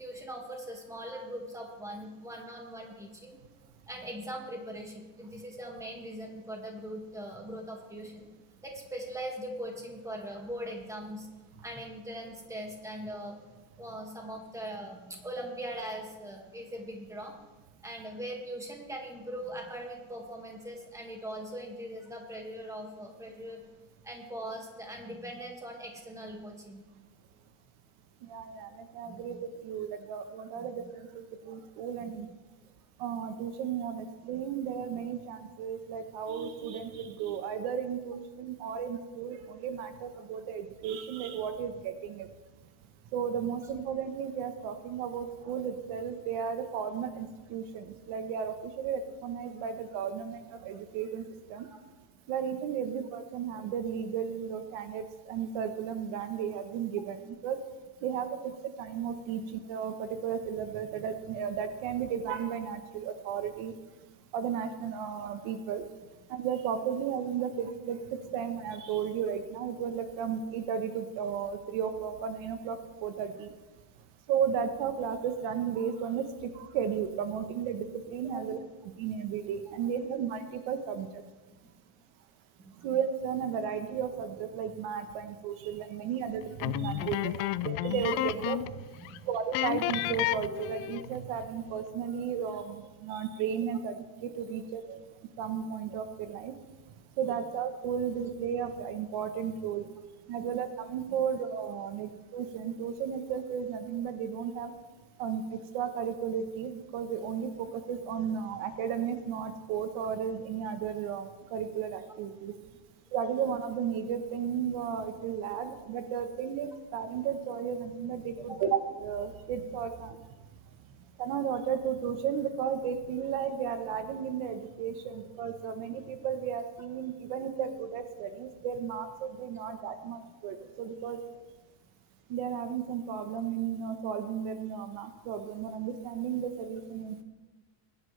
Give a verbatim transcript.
Tuition offers a smaller groups of one one-on-one teaching and exam preparation. This is the main reason for the growth uh, growth of tuition. Like specialized coaching for uh, board exams and entrance test and uh, uh, some of the Olympiad as uh, is a big draw. And where tuition can improve academic performances and it also increases the pressure of uh, pressure and cost and dependence on external coaching. Yeah, yeah, like I agree with you. Like, uh, what are the differences between school and uh, tuition? You have explained there are many chances, like how students will grow either in tuition or in school. It only matters about the education, like what is getting it. So the most importantly, if we are talking about school itself, they are the formal institutions, like they are officially recognized by the government of education system, where each and every person have their legal uh, candidates and curriculum brand they have been given. Because they have a fixed time of teaching the particular syllabus that, is, uh, that can be designed by national authorities or the national uh, people. And we are properly having the fixed, like fixed time I have told you right now. It was like from eight thirty to uh, three o'clock or nine o'clock to four thirty. So that's how classes run based on the strict schedule, promoting the discipline as well as routine every day. And they have multiple subjects. Students learn a variety of subjects like math, science, social, and many other different languages. So they will get the qualified teachers also, like teachers having personally um, uh, trained and certificate to reach at some point of their life. So that's how school will play a p- important role. As well as coming for uh, like tuition, tuition itself is nothing but they don't have um, extracurricularities because they only focuses on uh, academics, not sports or else any other uh, curricular activities. So that is one of the major thing uh, it will lack. But the thing is, parental choice is something that they can get uh, kids or some send our daughter to tuition because they feel like they are lagging in the education. Because uh, many people we are seeing, even if they are good at studies, their marks would be not that much good. So because they are having some problem in uh, solving their uh, math problem or understanding the solution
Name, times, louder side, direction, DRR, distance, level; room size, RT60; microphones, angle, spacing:
voice 1, 0.0-3.4 3.9-8.3 8.6-11.3 11.6-13.4 13.8-17.4 17.8-23.6 24.0-26.8 29.0-29.2 30.6-30.7 32.6-32.7 41.5-41.6 51.7-51.8 78.3-78.4 81.5-81.7 82.6-82.7 89.0-89.2 100.3-100.4 101.9-102.0 112.7-112.8 118.5-118.6, right 1 dB, 5° right, 0 dB, 2.1 m, -41 dB
voice 2, 28.3-32.3 33.0-42.3 43.1-51.2 51.5-51.7 52.3-57.6 58.0-63.7 64.3-65.9 66.3-73.5 74.3-78.6 79.0-81.1 82.8-87.3 87.6-88.6 89.2-95.0 95.4-96.5 97.2-99.9 100.3-104.7 105.2-112.5 113.1-120.2 121.2-131.2 132.3-137.2, right 8 dB, 75° right, 8 dB, 1.3 m, -34 dB
sound 1, 86.6-88.8 89.1-89.2 89.5-91.2, left 17 dB, 80° left, 0.6 m, -31 dB
21.5 x 10.5 x 3.4 m, 1.2 s
cardioid pair, 150°, 49 cm